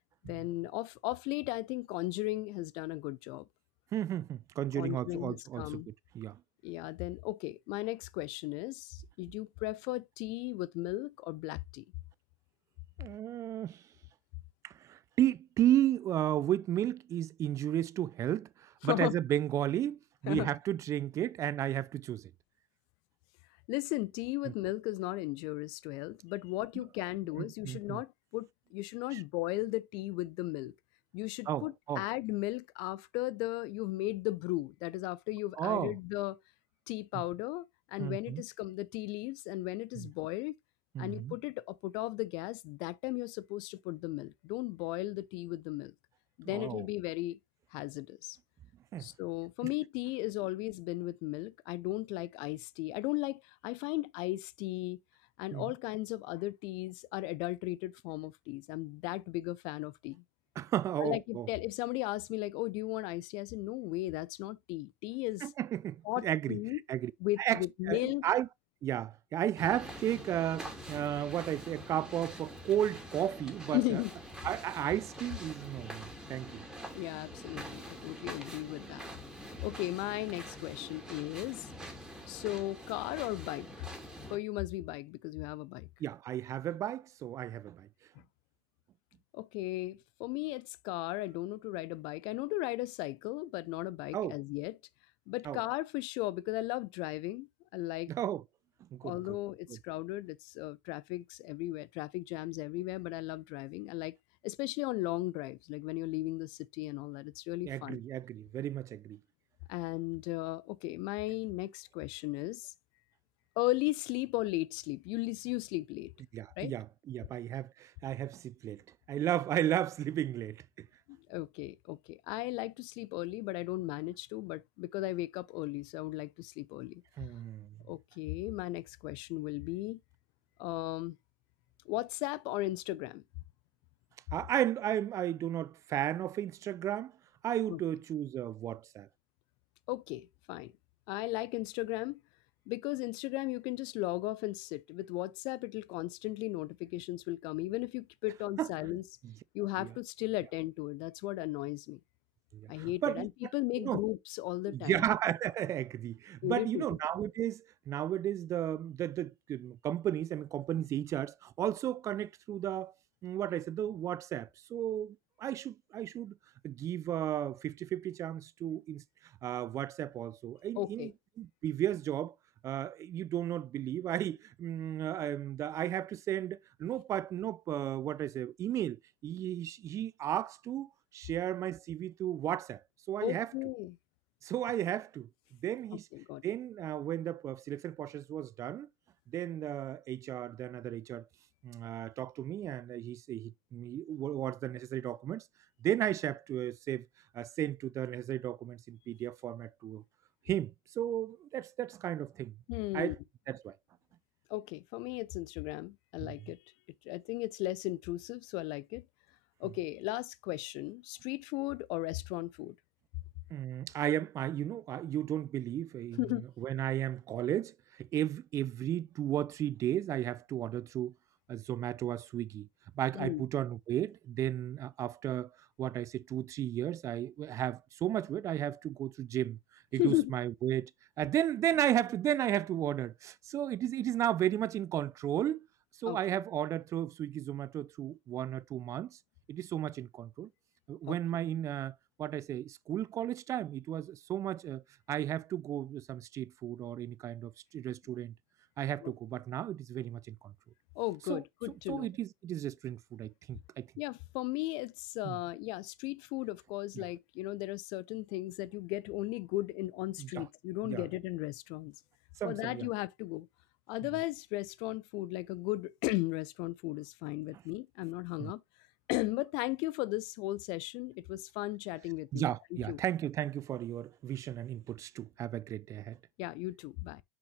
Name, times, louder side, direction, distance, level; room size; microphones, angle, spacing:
voice 1, 0.2-3.5 4.7-5.9 6.6-11.8 18.8-19.1 20.3-20.5 23.7-30.7 31.1-36.4 36.9-40.6 41.0-45.9 46.4-47.4 47.7-48.4 49.0-55.0 55.4-60.2 61.0-65.5 66.0-66.8 67.2-68.2 73.7-74.1 76.9-79.0 79.6-81.7 82.3-83.9 84.3-85.9 89.3-94.8 95.3-98.1 99.0-104.1 104.4-108.0 109.7-112.7 113.6-116.1 116.6-116.7 121.1-127.0 127.9-130.0 130.6-131.2 131.9-133.2 137.7-137.8 139.9-140.7 141.1-142.2 142.7-149.0 149.5-152.0 152.7-155.0 156.4-156.9 170.8-171.1 183.2-184.0 186.1-186.4 202.7-203.2 204.5-206.6 207.0-209.0 209.6-212.7 216.2-216.5 223.1-223.4 230.0-230.3 236.1-236.2 241.1-241.2 249.0-249.1 251.0-252.1 254.0-261.9 262.4-263.5 263.9-268.6 269.1-273.0 276.4-277.2, left 19 dB, 60° left, 0.5 m, -36 dB
voice 2, 3.9-6.4 13.0-13.8 14.6-22.3 24.5-24.6 27.4-28.0 29.1-29.2 31.5-32.1 35.6-35.9 37.1-37.2 38.0-38.4 40.0-40.1 40.9-41.4 46.5-46.9 48.9-49.1 55.5-55.7 60.6-61.5 65.4-66.6 66.9-67.1 67.4-68.5 68.8-74.0 74.4-76.6 86.0-87.9 94.1-94.4 95.4-95.6 98.1-98.4 98.8-99.4 99.7-99.8 107.6-109.2 116.3-118.8 119.1-120.9 127.2-127.7 134.3-137.1 137.4-139.1 148.6-149.0 149.8-149.9 152.5-153.3 153.8-154.0 154.7-162.9 163.2-166.3 166.6-169.0 169.4-171.1 171.4-172.3 172.6-183.5 184.4-185.3 185.6-186.0 186.4-188.9 189.3-191.2 191.6-195.4 195.8-197.0 197.3-200.0 200.5-202.5 202.9-203.1 203.5-203.8 206.2-206.4 213.5-216.2 216.6-221.1 221.5-222.7 222.9-225.5 225.8-230.9 231.2-235.7 236.0-239.2 239.5-240.5 240.9-244.8 245.1-248.3 248.8-250.5 251.3-251.4 251.9-253.9 255.2-255.4 257.0-257.1 260.2-260.5 260.8-261.1 262.4-262.9 268.4-268.5 272.3-276.2, right 11 dB, 40° right, 0.4 m, -34 dB
sound 1, 69.6-84.4, equal, 5° right, 2.8 m, -46 dB
6.0 x 5.9 x 3.0 m
hypercardioid pair, 95°, 8 cm